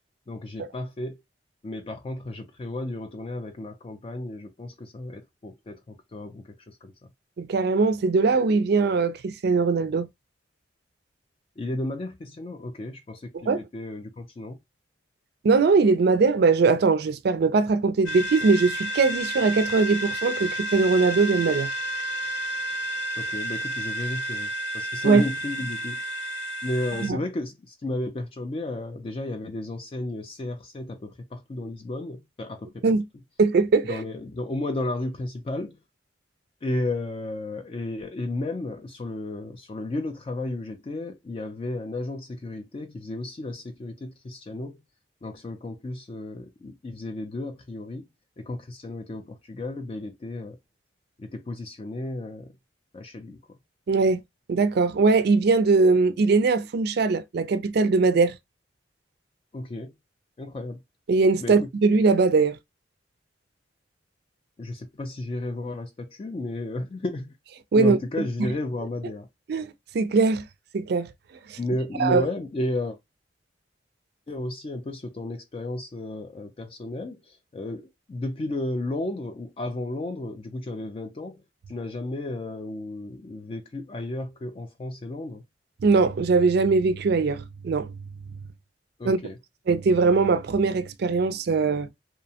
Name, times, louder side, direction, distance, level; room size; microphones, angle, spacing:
voice 1, 0.3-1.2 1.6-6.9 11.6-14.6 23.2-26.2 26.6-32.8 33.8-35.8 36.6-44.8 45.2-48.1 48.4-50.6 51.2-52.5 52.9-53.4 59.5-59.9 60.4-60.8 61.4-61.6 64.6-67.3 67.7-69.3 71.6-73.0 74.3-81.4 81.7-85.4 89.0-89.4, left 2 dB, 30° left, 0.3 m, -33 dB
voice 2, 7.4-10.1 13.3-13.6 15.4-21.7 25.0-25.2 27.0-27.2 32.8-33.0 33.4-34.0 53.9-54.2 54.5-58.4 61.1-62.6 67.7-68.0 68.4-68.5 69.5-70.4 70.7-71.1 71.5-71.6 72.0-72.2 85.8-87.9 89.0-89.2 89.7-91.9, right 4 dB, 60° right, 0.4 m, -21 dB
sound 1, 18.1-27.1, right 1 dB, 90° left, 0.5 m, -31 dB
2.6 x 2.1 x 2.7 m
head